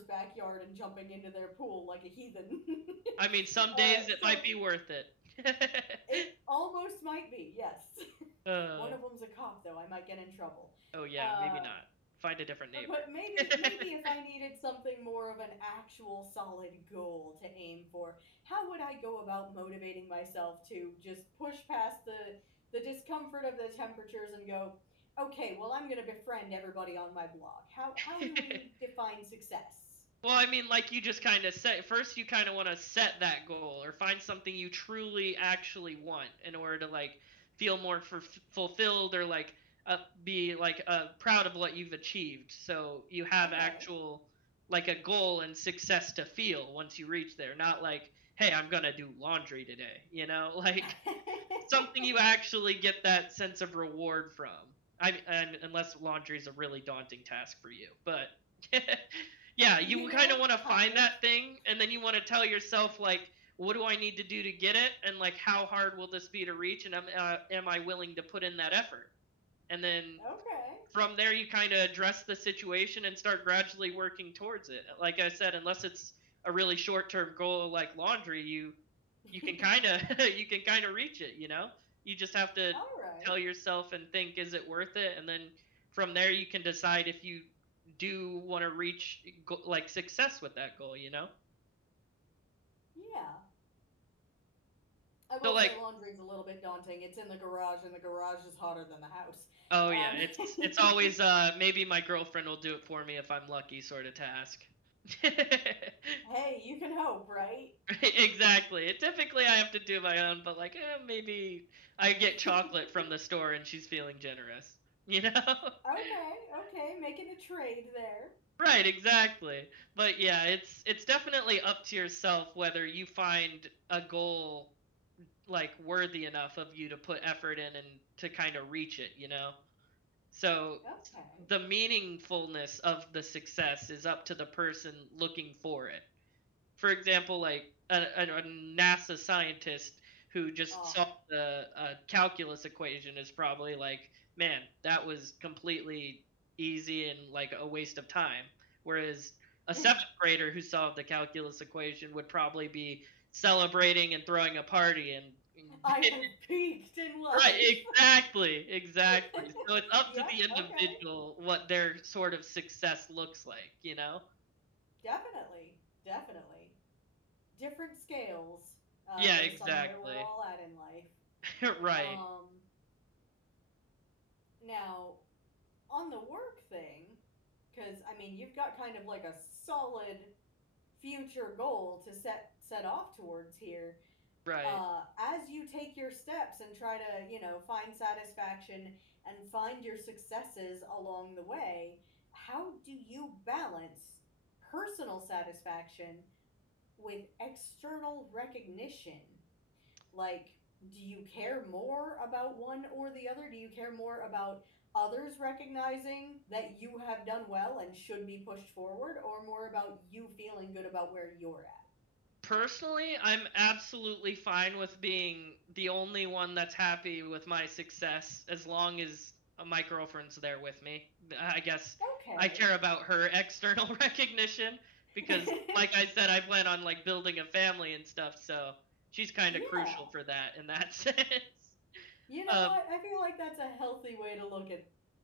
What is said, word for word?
backyard and jumping into their pool like a heathen. I mean, some days uh, it so might be worth it. It almost might be, yes. Uh, One of them's a cop, though. I might get in trouble. Oh, yeah, uh, maybe not. Find a different neighbor. But maybe, maybe if I needed something more of an actual solid goal to aim for, how would I go about motivating myself to just push past the, the discomfort of the temperatures and go, okay, well, I'm going to befriend everybody on my blog. How, how do we define success? Well, I mean, like you just kind of said, first you kind of want to set that goal or find something you truly actually want in order to, like, feel more f- fulfilled or, like, uh, be, like, uh, proud of what you've achieved. So you have okay. actual, like, a goal and success to feel once you reach there. Not like, hey, I'm going to do laundry today, you know? Like, something you actually get that sense of reward from. I and unless laundry is a really daunting task for you. But... Yeah, you, you kind of want to find that thing, and then you want to tell yourself, like, what do I need to do to get it, and, like, how hard will this be to reach, and am, uh, am I willing to put in that effort? And then okay. from there, you kind of address the situation and start gradually working towards it. Like I said, unless it's a really short-term goal like laundry, you you can kind of you can kind of reach it, you know? You just have to right. tell yourself and think, is it worth it? And then from there, you can decide if you do want to reach like success with that goal, you know? Yeah. I will so, like, say laundry's a little bit daunting. It's in the garage, and the garage is hotter than the house. Oh um, yeah, it's it's always uh maybe my girlfriend will do it for me if I'm lucky sort of task. Hey, you can hope, right? Exactly. It, typically I have to do my own, but like eh, maybe I get chocolate from the store and she's feeling generous. You know? Okay, okay, making a trade there. Right, exactly. But yeah, it's it's definitely up to yourself whether you find a goal like worthy enough of you to put effort in and to kind of reach it, you know? So okay. the meaningfulness of the success is up to the person looking for it. For example, like a, a, a NASA scientist who just oh. solved the uh, calculus equation is probably like, man, that was completely easy and like a waste of time. Whereas a seventh grader who solved the calculus equation would probably be celebrating and throwing a party and I have peaked in life. Right, exactly, exactly. So it's up to yeah, the individual okay. what their sort of success looks like, you know? Definitely, definitely. Different scales. Uh, yeah, exactly. We're all at in life. Right. Um, now, on the work thing, because, I mean, you've got kind of like a solid future goal to set set off towards here. Right. Uh, as you take your steps and try to, you know, find satisfaction and find your successes along the way, how do you balance personal satisfaction with external recognition? Like, do you care more about one or the other? Do you care more about others recognizing that you have done well and should be pushed forward, or more about you feeling good about where you're at? Personally, I'm absolutely fine with being the only one that's happy with my success as long as my girlfriend's there with me. I guess okay. I care about her external recognition because, like I said, I plan on like building a family and stuff, so she's kind of yeah. crucial for that in that sense. You know um, what? I feel like that's a healthy way to look at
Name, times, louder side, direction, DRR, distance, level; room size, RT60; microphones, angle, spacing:
voice 1, 0.0-3.2 3.7-4.5 6.1-8.2 8.8-10.7 11.2-11.8 12.7-22.3 22.7-24.7 25.2-28.7 29.0-29.6 43.4-43.8 50.8-51.8 59.8-60.4 60.6-61.0 70.2-70.9 79.2-79.3 82.7-83.3 93.0-93.4 95.3-100.9 106.2-107.7 115.8-118.3 130.8-131.5 140.7-140.9 149.7-149.9 155.7-157.6 159.0-159.6 160.1-161.0 165.0-165.7 166.0-166.7 167.5-168.6 169.1-171.0 172.0-172.6 174.6-175.1 175.9-177.1 177.7-179.3 179.6-180.3 181.0-182.4 182.7-183.9 184.6-188.9 189.2-191.9 192.3-194.0 194.6-196.2 197.0-199.4 200.1-200.4 200.8-204.6 204.9-211.8 222.0-222.6 225.3-225.8 229.5-230.1 232.3-234.8, left 2 dB, 30° left, 0 dB, 4.2 m, -40 dB
voice 2, 3.2-5.0 5.4-6.3 8.5-8.9 10.9-11.8 12.2-12.9 14.0-14.1 28.0-28.3 30.2-37.1 37.6-39.4 39.9-44.2 44.7-48.0 48.4-50.8 51.7-54.6 55.0-58.3 58.7-63.2 63.6-69.0 69.7-70.2 70.9-76.1 76.4-78.7 79.3-81.7 82.1-82.7 83.2-85.5 85.9-87.4 88.0-89.2 89.5-91.3 95.4-95.7 99.7-100.3 100.7-104.6 105.0-106.2 107.9-114.6 115.1-115.7 116.0-116.1 118.6-123.6 123.9-124.6 125.5-129.5 130.4-130.8 131.5-136.0 136.8-137.6 137.9-144.0 144.4-146.1 146.6-148.4 148.9-149.3 149.7-153.0 153.3-155.7 156.0-156.1 157.3-164.2 169.2-170.2 171.4-172.2 184.5-184.8 212.4-219.3 219.6-221.0 221.3-221.9 222.4-224.8 225.3-225.4 225.7-228.7 229.1-231.4 231.9-232.1 232.5-232.7, right 6 dB, 45° right, 12 dB, 0.8 m, -33 dB
12.0 x 7.2 x 3.7 m, 0.29 s
head